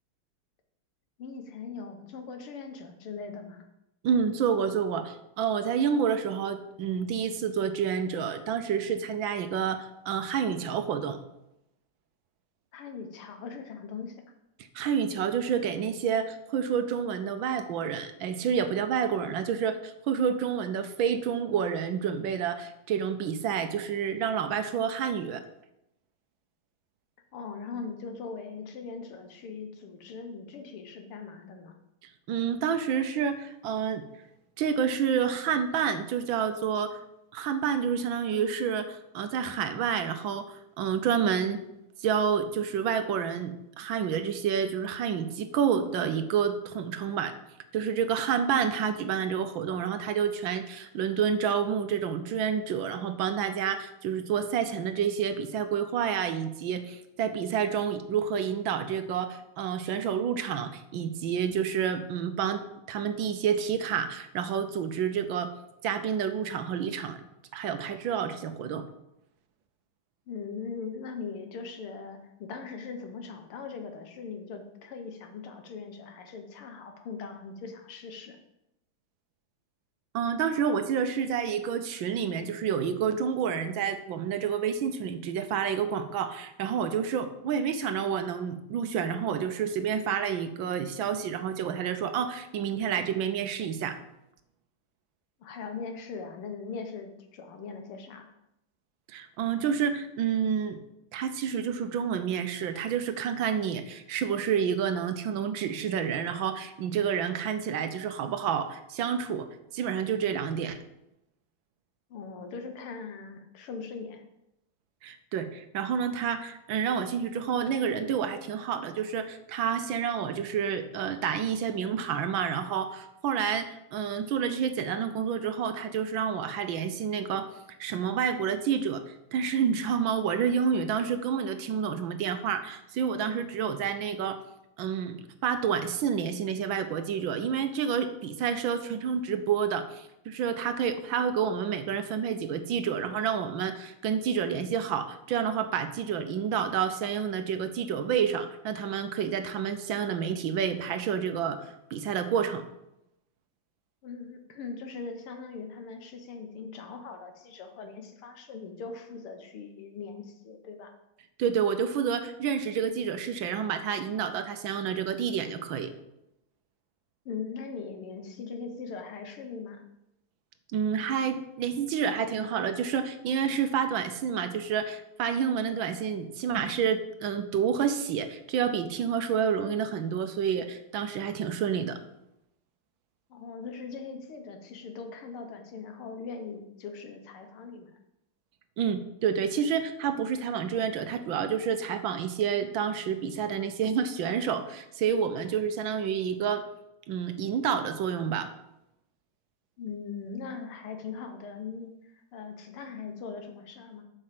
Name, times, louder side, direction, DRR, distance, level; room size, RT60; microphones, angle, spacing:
voice 1, 1.2-3.6 12.7-14.2 27.3-31.8 70.3-78.4 95.4-98.3 112.1-114.2 154.0-160.9 167.3-169.8 183.3-187.9 199.8-204.0, left 5 dB, 90° left, 5 dB, 2.1 m, -40 dB
voice 2, 4.0-11.2 14.7-25.4 32.3-34.0 34.6-37.0 37.3-41.6 42.0-47.3 47.7-65.5 65.8-67.2 67.5-68.8 80.1-94.0 99.1-100.8 101.1-109.5 109.7-110.8 115.0-127.5 127.8-134.4 134.8-151.6 151.9-152.6 161.4-165.9 170.7-182.0 188.8-196.6 197.1-198.5, right 7 dB, 70° right, 9 dB, 1.4 m, -29 dB
7.8 x 5.5 x 7.6 m, 0.86 s
omnidirectional pair, 2.3 m